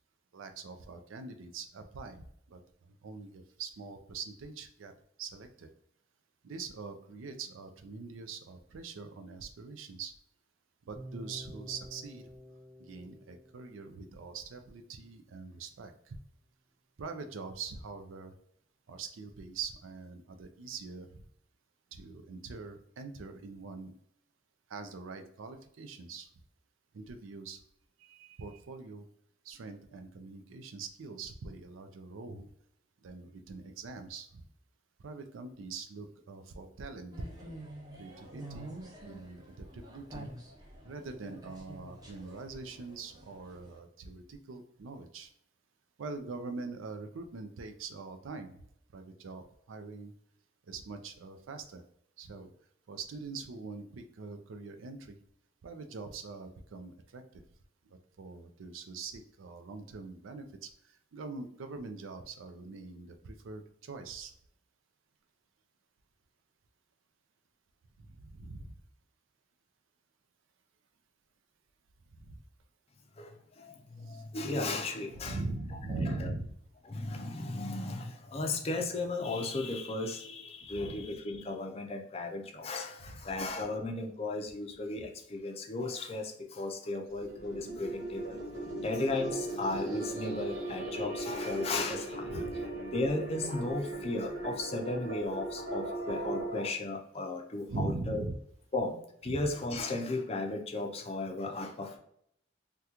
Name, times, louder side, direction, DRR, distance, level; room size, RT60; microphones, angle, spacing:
voice 1, 0.3-4.9 5.2-5.7 6.4-10.2 10.8-12.2 12.8-16.2 17.0-18.3 18.9-21.2 21.9-23.9 24.7-26.3 26.9-27.6 28.0-29.1 29.4-32.5 33.0-34.4 35.0-37.3 38.0-38.8 39.0-40.3 40.8-45.3 46.0-48.6 48.9-50.1 50.6-51.8 52.2-52.5 52.9-55.2 55.6-57.4 57.8-64.3 68.0-68.8 72.2-72.4 74.0-74.2 75.1-76.6 80.7-81.0 83.1-83.2 92.3-92.8 97.7-98.3 99.3-99.4, right 3 dB, 90° right, 8 dB, 0.4 m, -43 dB
sound 1, 11.0-15.0, equal, ahead, 1.1 m, -50 dB
sound 2, 37.1-43.8, right 1 dB, 20° right, 0.6 m, -48 dB
voice 2, 73.2-75.4 76.1-76.3 76.8-88.4 88.8-92.4 92.8-98.2 98.7-102.0, left 2 dB, 30° left, 4 dB, 0.4 m, -35 dB
sound 3, 87.1-96.7, right 2 dB, 70° right, 1.0 m, -38 dB
3.6 x 2.2 x 2.9 m, 0.72 s
head